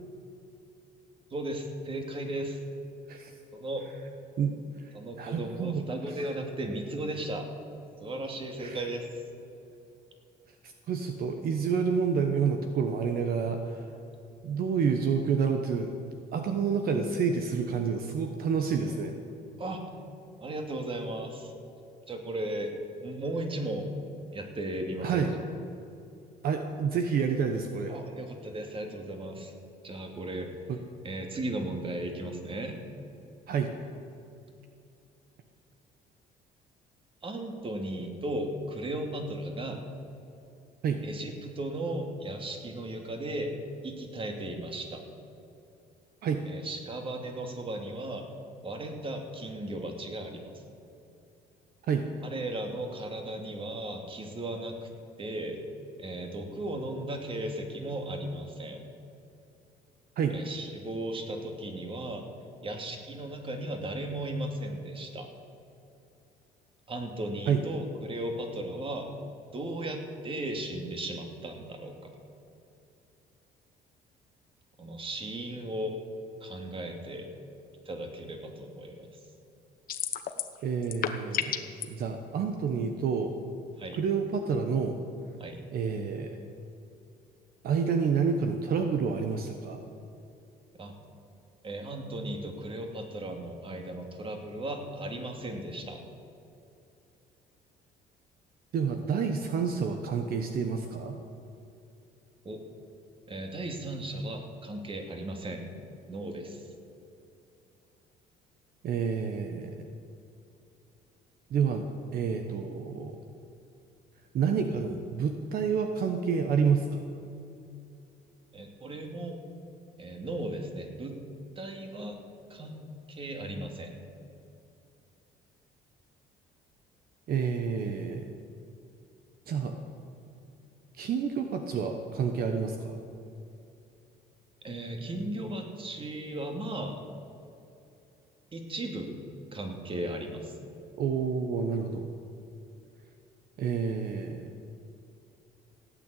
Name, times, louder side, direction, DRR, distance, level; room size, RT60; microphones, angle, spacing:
voice 1, 1.3-2.6 3.5-3.9 4.9-7.5 8.0-9.2 18.8-19.0 19.6-19.9 20.4-21.5 22.1-22.7 23.0-23.9 24.3-25.3 27.9-29.5 29.8-30.5 31.0-32.8 37.2-39.8 41.0-43.5 43.8-45.0 46.5-48.3 48.6-50.6 52.2-54.9 55.2-55.6 56.0-58.8 60.3-62.3 62.6-65.3 66.9-69.1 69.5-71.9 74.8-76.0 76.4-77.3 77.9-79.1 83.8-84.0 85.4-85.7 90.8-90.9 91.6-96.0 102.4-102.6 103.3-105.7 106.1-106.6 118.5-119.4 120.0-121.2 121.6-122.2 122.5-124.0 134.6-136.9 138.5-139.1 139.5-140.5, right 1 dB, 30° right, 4 dB, 2.4 m, -36 dB
voice 2, 4.4-6.2 8.6-8.9 10.9-13.9 14.4-15.9 16.3-19.1 25.0-25.3 26.4-27.9 30.7-30.8 33.5-33.7 40.8-41.0 46.2-46.4 51.9-52.0 60.2-60.3 67.5-67.6 80.6-83.3 84.0-85.0 85.7-86.4 87.6-89.8 98.7-101.2 108.8-109.8 111.5-113.2 114.3-117.0 127.3-128.3 129.5-129.8 130.9-133.0 141.0-142.1 143.6-144.5, right 6 dB, 60° right, 5 dB, 1.2 m, -29 dB
sound 1, 79.9-80.6 80.8-81.8, left 10 dB, 60° left, 1.1 m, -31 dB
16.5 x 9.3 x 8.4 m, 2.7 s
cardioid pair, 110°, 17 cm